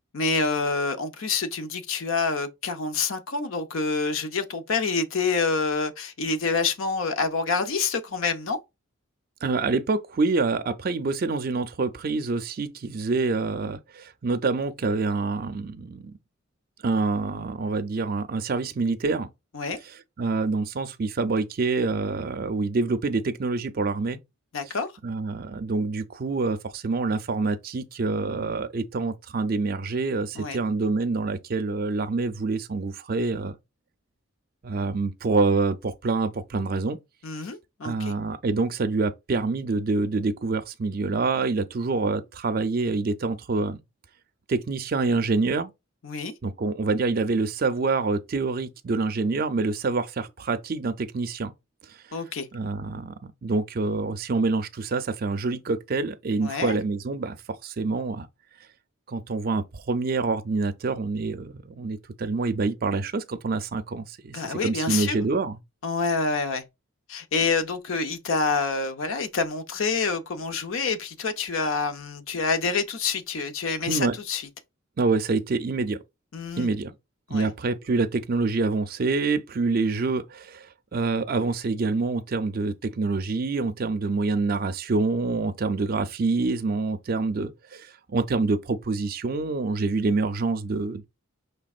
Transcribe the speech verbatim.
Mais heu, en plus, tu me dis que tu as, heu, quarante-cinq ans donc heu, je veux dire ton père il était, heu, il était vachement, heu, avant-gardiste quand même, non? Heu, à l'époque, oui, heu, après il bossait dans une entreprise aussi qui faisait, heu, notamment qui avait un, mmh, un on va dire un un service militaire, Ouais. heu, dans le sens où il fabriquait, heu, où il développait des technologies pour l'armée. D'accord. Heu, donc du coup, heu, forcément l'informatique, heu, étant en train d'émerger, heu, c'était Ouais. un domaine dans laquelle, heu, l'armée voulait s'engouffrer, heu, hem, pour, heu, pour plein pour plein de raisons. Mmh mh. Heu OK. et donc ça lui a permis de de de découvrir ce milieu-là. Il a toujours, heu, travaillé, il était entre, heu, technicien et ingénieur. Oui. Donc on on va dire, il avait le savoir, heu, théorique de l'ingénieur, mais le savoir-faire pratique d'un technicien. OK. Heu, donc heu, si on mélange tout ça, ça fait un joli cocktail et une fois à Ouais. la maison, bah, forcément, heu, quand on voit un premier ordinateur, on est, heu, on est totalement ébahi par la chose quand on a cinq ans. C'est c'est Bah c'est oui, comme bien s'il sûr. neigeait dehors. Ouais, ouais, ouais, ouais et heu, donc heu, il t'a, heu, voilà, il t'a montré, heu, comment jouer et puis toi tu as, mmh, tu as adhéré tout de suite, tu tu as aimé ça Mouais. tout de suite? Ah ouais, ça a été immédiat, Mmh mh. immédiat et Ouais. après plus la technologie avançait, plus les jeux, heu, avançaient également en termes de technologie, en termes de moyens de narration, en termes de graphisme, en termes de en termes de propositions. J'ai vu l'émergence de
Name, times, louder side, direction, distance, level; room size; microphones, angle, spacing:
voice 1, 0.1-8.6 19.5-19.8 24.5-24.9 30.4-30.6 37.2-38.1 46.0-46.3 52.1-52.5 56.4-56.8 64.3-65.2 65.8-66.6 67.1-74.5 76.3-76.7 77.3-77.5, left 4 dB, 70° left, 0.5 m, -27 dB
voice 2, 9.4-16.1 16.8-19.3 20.2-24.2 25.0-33.6 34.6-37.0 37.8-43.8 44.5-45.7 46.4-51.5 52.5-58.3 59.1-65.6 73.9-74.2 75.0-76.0 76.6-76.9 77.3-91.0, right 3 dB, 45° right, 0.4 m, -26 dB
5.1 x 3.3 x 2.4 m
head